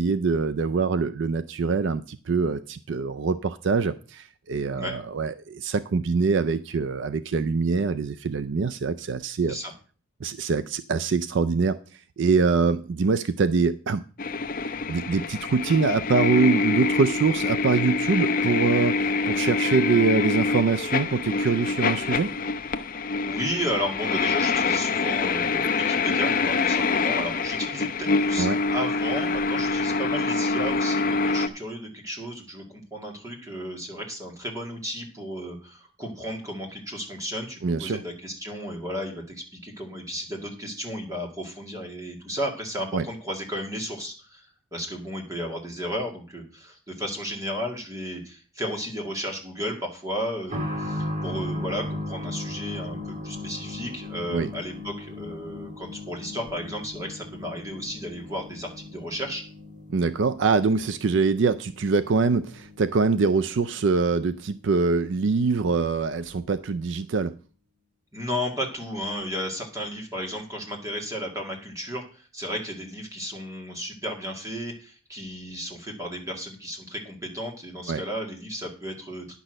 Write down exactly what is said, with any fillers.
essayer de d'avoir le le naturel un petit peu, heu, type, heu, reportage et heu, Ouais, ouais et ça combiné avec, heu, avec la lumière et les effets de la lumière, c'est vrai que c'est assez, c'est heu, ça. c'est c'est ax assez extraordinaire et heu, dis-moi, est-ce que tu as des des des petites routines à part ou ou d'autres sources à part YouTube pour, heu, pour chercher des, heu, des informations quand tu es curieux sur un sujet? Oui, alors bon, bah, déjà, j'utilise souvent, heu, Wikipédia, voilà, tout simplement. Alors, j'utilisais peut-être plus Ouais, avant, maintenant j'utilise pas mal les I A aussi quand je suis curieux de quelque chose ou que je veux comprendre un truc, heu, c'est vrai que c'est un très bon outil pour, heu, comprendre comment quelque chose fonctionne. Tu vas lui bien poser sûr. ta question et voilà, il va t'expliquer comment et puis si tu as d'autres questions, il va approfondir et et tout ça. Après, c'est important Ouais, de croiser quand même les sources parce que bon, il peut y avoir des erreurs donc heu, de façon générale, je vais faire aussi des recherches Google parfois, heu pour, heu, voilà, comprendre un sujet un peu plus spécifique. Heu, oui, À l'époque, heu, quand pour l'histoire, par exemple, c'est vrai que ça peut m'arriver aussi d'aller voir des articles de recherche. d'accord. Ah donc c'est ce que j'allais dire, tu tu vas quand même tu as quand même des ressources, heu, de type, heu, livre, heu, elles sont pas toutes digitales? Non, pas tout, hein. Il y a certains livres, par exemple, quand je m'intéressais à la permaculture, c'est vrai qu'il y a des livres qui sont super bien faits, qui sont faits par des personnes qui sont très compétentes et dans ce Ouais. cas-là, les livres, ça peut être, heu,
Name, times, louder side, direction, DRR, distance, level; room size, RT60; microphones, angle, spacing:
voice 1, 0.0-9.6 10.2-14.0 14.9-22.3 28.4-28.6 37.6-38.0 42.9-43.1 54.3-54.5 59.9-67.4 77.9-78.0, right 4 dB, 65° right, 13 dB, 0.4 m, -24 dB
sound 1, 14.2-31.5, left 4 dB, 45° left, 0.6 m, -25 dB
voice 2, 23.2-59.4 68.1-79.4, equal, 15° right, 2 dB, 2.2 m, -34 dB
sound 2, 50.5-64.9 65.2-65.3 66.3-66.4, left 1 dB, 35° right, 2.0 m, -37 dB
10.0 x 6.1 x 6.4 m, 0.38 s
head